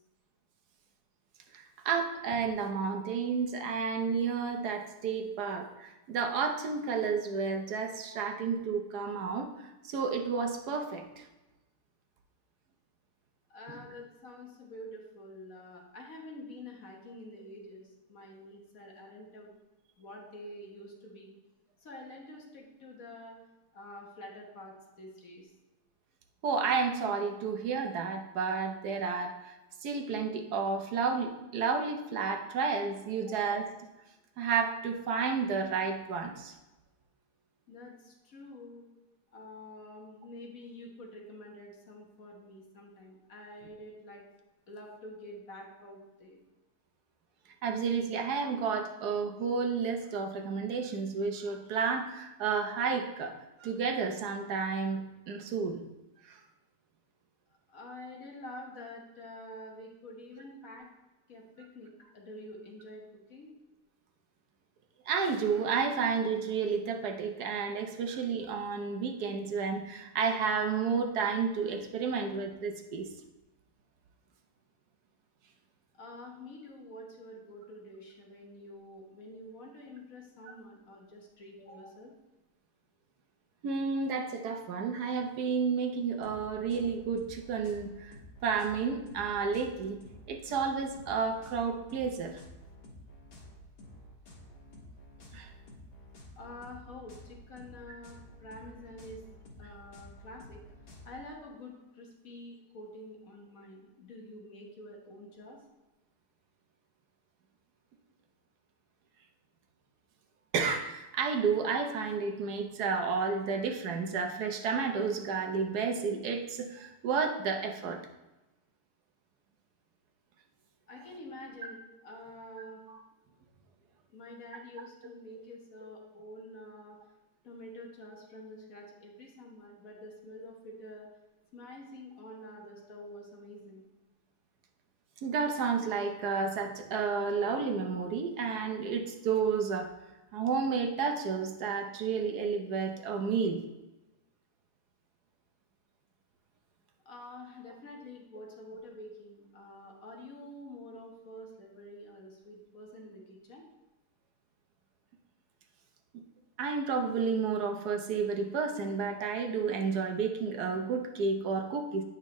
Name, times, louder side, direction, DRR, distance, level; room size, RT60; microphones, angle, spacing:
voice 1, 1.5-11.3 26.4-29.5 29.8-33.7 34.4-36.5 47.6-55.8 56.2-56.4 65.1-73.1 83.6-88.1 88.4-90.0 90.3-92.4 95.3-95.5 110.5-118.0 122.9-123.0 135.2-139.9 140.3-143.6 156.1-156.2 156.6-162.0, right 5 dB, 85° right, 4 dB, 1.4 m, -31 dB
voice 2, 13.5-19.5 20.0-21.3 21.8-23.4 23.7-25.5 33.2-33.5 37.7-38.9 39.3-44.2 44.7-46.4 57.7-60.9 61.3-63.5 72.2-72.3 76.0-82.1 96.4-99.2 99.6-100.6 101.0-105.6 120.9-121.8 122.0-122.8 124.1-127.0 127.4-131.1 131.5-133.9 147.0-153.7, left 1 dB, 60° left, 0 dB, 1.6 m, -48 dB
sound 1, 86.2-101.2, left 1 dB, 85° left, 2.0 m, -52 dB
8.9 x 5.4 x 3.0 m, 1.0 s
omnidirectional pair, 1.7 m